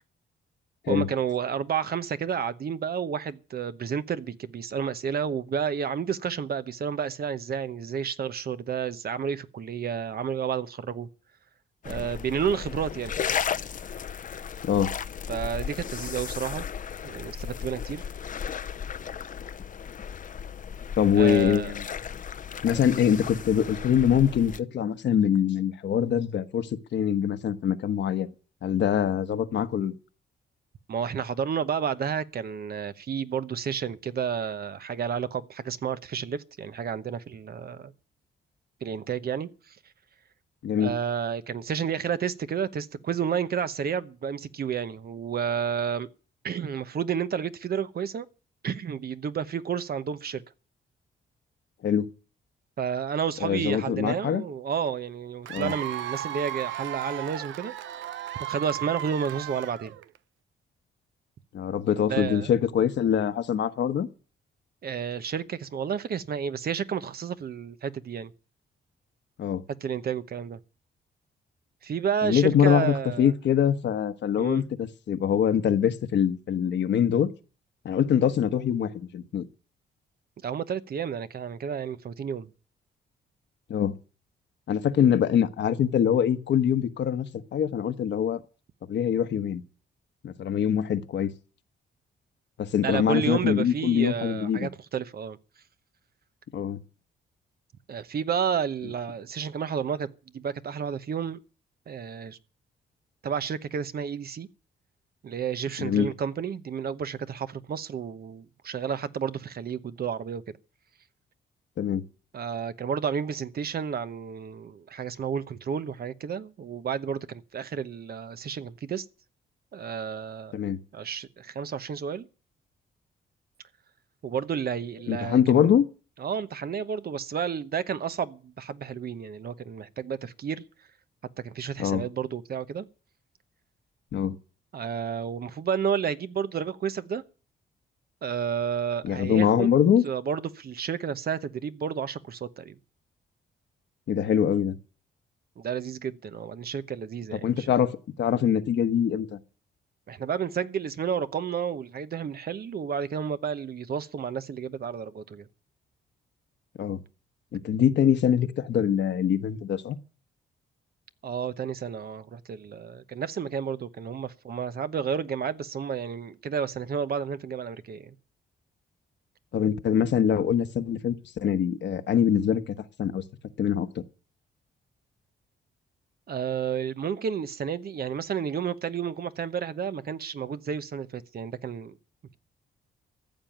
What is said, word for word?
هما حلو. كانوا أربعة خمسة كده قاعدين بقى، وواحد بريزنتر بيسألهم أسئلة، وبقى إيه، عاملين ديسكشن بقى، بيسألهم بقى أسئلة عن إزاي، يعني إزاي يشتغل الشغل ده، إزاي عملوا إيه في الكلية، عملوا إيه بعد ما اتخرجوا. آه بينقلوا لنا خبرات يعني. اه. فدي كانت لذيذة أوي بصراحة، يعني استفدت منها كتير. طب آه ومثلا ايه، انت كنت قلت لي ان ممكن تطلع مثلا من من الحوار ده بفرصة تريننج مثلا في مكان معين، هل ده ظبط معاك ولا؟ ما هو احنا حضرنا بقى بعدها، كان في برضه سيشن كده، حاجة لها علاقة بحاجة اسمها artificial lift، يعني حاجة عندنا في ال- في الإنتاج يعني. جميل. آه كان السيشن دي اخرها تيست كده، تيست كويز اونلاين كده على السريع بام سي كيو يعني، والمفروض ان انت لو جبت فيه درجه كويسه بيدوك بقى فري كورس عندهم في الشركه. حلو. فانا آه، واصحابي ظبطت معاك حددناها حاجة؟ اه يعني، وطلعنا اه. من الناس اللي هي جا- حل اعلى ناس وكده، وخدوا اسمائنا وخدوا يتواصلوا معانا بعدين. يا رب تواصل، دي ده شركة كويسة اللي حصل معاها الحوار ده. آه الشركه اسمها، والله ما فاكر اسمها ايه، بس هي شركه متخصصه في الحته دي يعني، اه. حته الانتاج والكلام ده. في بقى انا لقيتك شركه. مرة واحدة اختفيت كده ف... فاللي هو مم. قلت بس يبقى هو انت لبست في, ال... في اليومين دول. انا قلت انت اصلا هتروح يوم واحد مش الاثنين. ده هما تلات ايام، ده انا كده، انا كده يعني مفوتين يوم. اه. انا فاكر ان بقى إن عارف انت اللي هو ايه، كل يوم بيتكرر نفس الحاجة، فانا قلت اللي هو طب ليه هيروح يومين ما طالما يوم واحد كويس. بس انت لا لا، معنى كل يوم كلامك ان بيبقى دي كل فيه يوم حاجة آه، جديدة. حاجات مختلفة اه. اه. آه، في بقى السيشن كمان حضرناها، كانت دي بقى كانت أحلى واحدة فيهم. آه، تبع شركة كده اسمها اي دي سي، اللي هي ايجيبشن دريلينج جميل. كومباني، دي من أكبر شركات الحفر في مصر، وشغالة حتى برضه في الخليج والدول العربية وكده. تمام. آه، كانوا برضه عاملين برزنتيشن عن حاجة اسمها وول كنترول وحاجات كده، وبعد برضه كان في آخر السيشن كان في تيست، آه، تمام. عش- خمسة وعشرين سؤال. وبرضه اللي هي- اللي امتحنته كان، برضو. اه امتحانية برضه، بس بقى ال- ده كان اصعب بحبة حلوين يعني، اللي هو كان محتاج بقى تفكير، حتى كان في شوية حسابات اه. برضه وبتاع وكده. اه. آه والمفروض بقى ان هو اللي هيجيب برضه درجة كويسة في ده، آه ياخدوه معاهم هياخد برضو. برضه في الشركة نفسها تدريب برضه عشر كورسات تقريبا. ايه ده حلو قوي ده. ده لذيذ جدا اه، وبعدين شركة لذيذة طب يعني وانت مش. تعرف تعرف النتيجة دي امتى؟ احنا بقى بنسجل اسمنا ورقمنا والحاجات دي، احنا بنحل، وبعد كده هم بقى اللي يتواصلوا مع الناس اللي جابت اعلى درجات وكده. اه. انت دي تاني سنة ليك تحضر ال- الايفنت ده صح؟ اه تاني سنة اه، رحت ال... كان نفس المكان برضو، كان هم في... هم ساعات بيغيروا الجامعات، بس هم يعني كده سنتين ورا بعض عاملين في الجامعة الأمريكية يعني. طب انت مثلا لو قلنا السنة اللي فاتت والسنة دي آه انهي بالنسبة لك كانت احسن او استفدت منها اكتر؟ آه ممكن السنة دي يعني، مثلا اليوم اللي هو بتاع اليوم الجمعة بتاع امبارح ده ما كانش موجود زيه السنة اللي فاتت يعني، ده كان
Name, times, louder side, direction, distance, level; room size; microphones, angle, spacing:
voice 1, 0.9-11.1 11.8-13.1 15.3-16.7 17.0-18.0 21.1-21.7 30.9-37.9 38.8-39.8 40.8-46.1 46.4-48.3 48.6-50.4 52.8-57.7 58.4-60.0 62.1-62.6 64.8-68.3 69.8-70.6 71.8-73.3 74.4-74.6 80.4-82.5 92.8-95.4 97.9-100.1 100.3-101.4 101.9-102.4 103.2-104.5 105.2-110.4 112.3-119.0 119.7-120.6 120.9-122.3 124.2-125.7 126.2-130.6 131.4-132.9 134.7-137.2 138.2-139.7 140.0-142.8 145.6-147.7 150.1-155.5 161.2-168.1 176.3-181.9, right 7 dB, 55° right, 1.0 m, -31 dB
sound 1, 11.8-24.6, left 7 dB, 45° left, 0.6 m, -35 dB
voice 2, 21.0-21.8 22.6-28.3 28.6-29.9 40.6-40.9 51.8-52.1 53.4-54.4 55.5-55.7 61.5-64.1 69.4-69.6 72.2-77.3 77.8-79.5 83.7-84.0 84.7-87.3 87.5-88.4 88.9-89.6 90.2-91.3 92.6-94.7 96.5-96.8 105.8-106.1 111.8-112.0 120.5-120.8 125.1-125.8 131.8-132.0 134.1-134.4 139.0-140.0 144.1-144.8 147.3-147.9 148.2-149.4 156.8-157.0 157.5-160.0 169.5-173.2 173.6-174.0, left 9 dB, 70° left, 1.2 m, -24 dB
Cheering / Applause / Crowd, 55.5-60.2, right 13 dB, 90° right, 0.6 m, -35 dB
14.5 x 7.3 x 9.2 m
cardioid pair, 95°, 19 cm